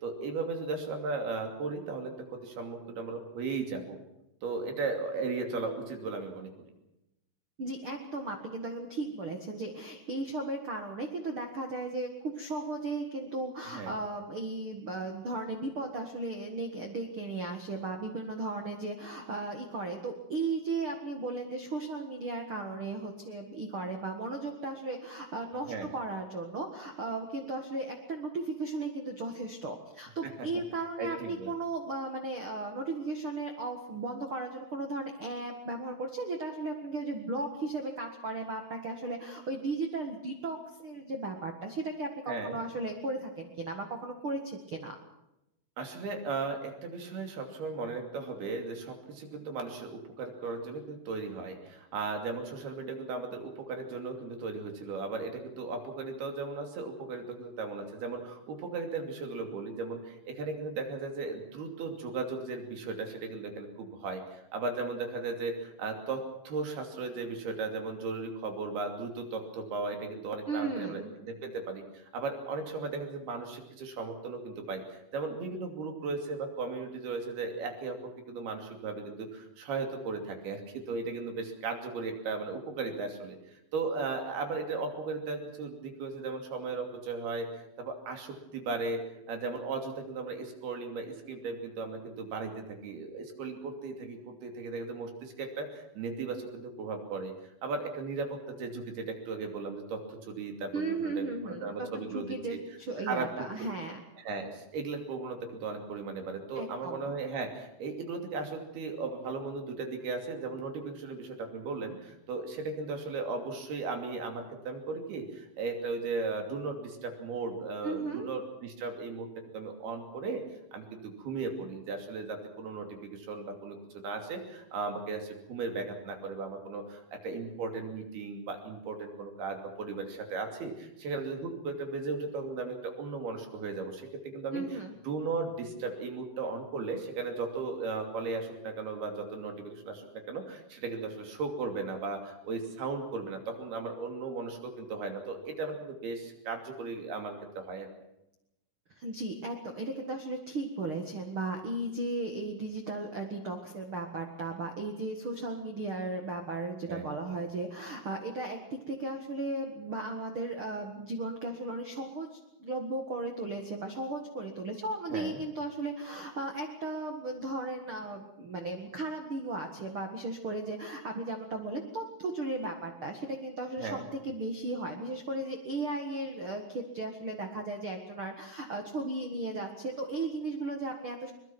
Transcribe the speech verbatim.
তো এইভাবে যদি আসলে আমরা আ করি তাহলে একটা ক্ষতির সম্মুখীন আমরা হয়েই যাবো। তো এটা এড়িয়ে চলা উচিত বলে আমি মনে করি। জি, একদম আপনি কিন্তু একদম ঠিক বলেছেন যে এইসবের কারণে কিন্তু দেখা যায় যে খুব সহজেই কিন্তু হ্যাঁ, আ এই বা ধরনের বিপদ আসলে নেগে ডেকে নিয়ে আসে বা বিভিন্ন ধরনের যে আ ই করে। তো এই যে আপনি বললেন যে সোশ্যাল মিডিয়ার কারণে হচ্ছে ই করে বা মনোযোগটা আসলে আ নষ্ট হ্যাঁ। করার জন্য আ কিন্তু আসলে একটা নোটিফিকেশনই কিন্তু যথেষ্ট। তো এর কারণে এটা ঠিক আপনি কোনো বলেছেন। বা মানে আ নোটিফিকেশনের অফ বন্ধ করার জন্য কোন ধরনের অ্যাপ ব্যবহার করছেন? যেটা আসলে আপনাকে ওই যে ব্লক হিসেবে কাজ করে বা আপনাকে আসলে ওই ডিজিটাল ডিটক্স এর যে ব্যাপারটা সেটা কি আপনি হ্যাঁ। কখনো আসলে করে থাকেন কিনা বা কখনো করেছেন কিনা? আসলে আ একটা বিষয় সবসময় মনে রাখতে হবে যে সবকিছু কিন্তু মানুষের উপকার করার জন্য কিন্তু তৈরি হয়। আ যেমন সোশ্যাল মিডিয়া কিন্তু আমাদের উপকারের জন্যও কিন্তু তৈরি হয়েছিল। আবার এটা কিন্তু অপকারিতাও যেমন আছে, উপকারিতাও কিন্তু তেমন আছে। যেমন উপকারিতার বিষয়গুলো বলি, যেমন এখানে কিন্তু দেখা যায় যে দ্রুত যোগাযোগ যে বিষয়টা সেটা কিন্তু এখানে খুব হয়। আবার যেমন দেখা যায় যে আ তথ্য সাশ্রয়ের যে বিষয়টা, যেমন জরুরি খবর বা দ্রুত তথ্য পাওয়া এটা কিন্তু অনেক তাড়াতাড়ি হুম, আমরা এখান পেতে পারি। আবার অনেক সময় দেখা যায় মানসিক কিছু সমর্থনও কিন্তু পাই। যেমন বিভিন্ন গ্রুপ রয়েছে বা কমিউনিটি রয়েছে যে একে অপরকে কিন্তু মানসিকভাবে কিন্তু সহায়তা করে থাকে আরকি। তো এটা কিন্তু বেশ কার্যকরী একটা মানে উপকারিতা আসলে। তো আ আবার এটার অপকারিতার কিছু দিক রয়েছে, যেমন সময়ের অপচয় হয়, তারপর আসক্তি বাড়ে। আ যেমন অযথা কিন্তু আমরা স্ক্রলিং বা স্ক্রিন টাইম কিন্তু আমরা কিন্তু বাড়াইতে থাকি। স্ক্রলিং করতেই থাকি, করতেই থাকি। দেখা যায় মস্তিষ্কে একটা নেতিবাচক কিন্তু প্রভাব পড়ে। আবার একটা নিরাপত্তার যে ঝুঁকি, যেটা একটু আগে বললাম যে তথ্য চুরি, তারপর হুম, বিভিন্ন হুম, হুম, টাইপের মনে হুম। করেন আমরা তথ্য ছবিগুলো ঝুঁকির যে দিচ্ছি। স খারাপ ইয়াটা কিছু, হ্যাঁ, হ্যাঁ, এগুলার প্রবণতা কিন্তু অনেক পরিমাণে বাড়ে। তো আমার একদম। মনে হয় হ্যাঁ, এই এগুলো থেকে আসক্তি অ ভালো-মন্দ দুই টা দিকে আছে। যেমন নোটিফিকেশন এর বিষয়টা আপনি বললেন। তো সেটা কিন্তু আসলে অবশ্যই আমি আমার ক্ষেত্রে আমি করি কি, একটা ওই যে আ do not disturb mode, a who, who. Do not disturb এই মোডটা কিন্তু আমি অন করে আমি কিন্তু ঘুমিয়ে পড়ি। যে আসলে যাতে কোন নোটিফিকেশন বা কোন কিছু না আসে, আ আমাকে আসে ঘুমের ব্যাঘাত না করে, বা আমার কোন একটা ইম্পোর্টেন্ট মিটিং বা ইম্পোর্টেন্ট কোন কাজ বা পরিবারের সাথে আছি, সেখানে যদি হুট করে একটা বেজে উঠে তখন কিন্তু আমি একটা অন্যমনস্ক হয়ে যাব। সেক্ষেত্রে কিন্তু আমি হুম, হুম। ডু নট ডিস্টার্ব এই মুডটা অন করলে সেখানে যত আ কলই আসুক না কেন বা যত নোটিফিকেশন আসুক না কেন, সেটা কিন্তু আসলে শো করবে না বা ওই সাউন্ড করবে না। তখন আমার অন্যমনস্ক কিন্তু হয় না। তো এটা আমার কিন্তু বেশ কার্যকরী আমার ক্ষেত্রে হয় আরকি। জি, একদম। এটা কিন্তু আসলে ঠিক বলেছেন বা এই যে এই ডিজিটাল আ ডিটক্স এর ব্যাপারটা বা এই যে সোশ্যাল মিডিয়ার ব্যাপার যেটা হ্যাঁ, বলা হয় যে আ এটা একদিক থেকে আসলে বা আমাদের আ জীবনকে আসলে অনেক সহজলভ্য করে তুলেছে বা সহজ করে তুলেছে। অন্যদিকে হ্যাঁ, কিন্তু আসলে আ একটা ব ধরেন আ মানে খারাপ দিকও আছে বা বিশেষ করে যে আপনি যেমনটা বললেন তথ্য চুরির ব্যাপারটা সেটা কিন্তু আসলে হ্যাঁ, সবথেকে বেশি হয়। বিশেষ করে যে এআই এর আ ক্ষেত্রে আসলে দেখা যায় যে একজন আর আ ছবি নিয়ে যাচ্ছে। তো এই জিনিসগুলো যে আপনি এত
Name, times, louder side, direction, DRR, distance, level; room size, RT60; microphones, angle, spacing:
voice 1, 0.0-4.0 4.4-6.5 13.7-13.9 25.7-25.9 30.2-30.3 31.0-31.5 42.3-42.6 45.8-83.4 83.7-97.3 97.6-102.6 103.0-103.3 104.2-119.3 119.5-120.4 120.7-134.6 135.0-147.9 156.9-157.1 165.1-165.4 173.8-174.1, right 4 dB, 55° right, 4 dB, 4.4 m, -36 dB
voice 2, 7.6-40.6 40.8-44.9 70.5-71.1 100.7-104.0 106.5-107.1 117.8-118.3 134.5-135.0 148.9-181.3, right 2 dB, 90° right, 4 dB, 1.1 m, -36 dB
23.0 x 21.5 x 6.1 m, 0.88 s
omnidirectional pair, 5.6 m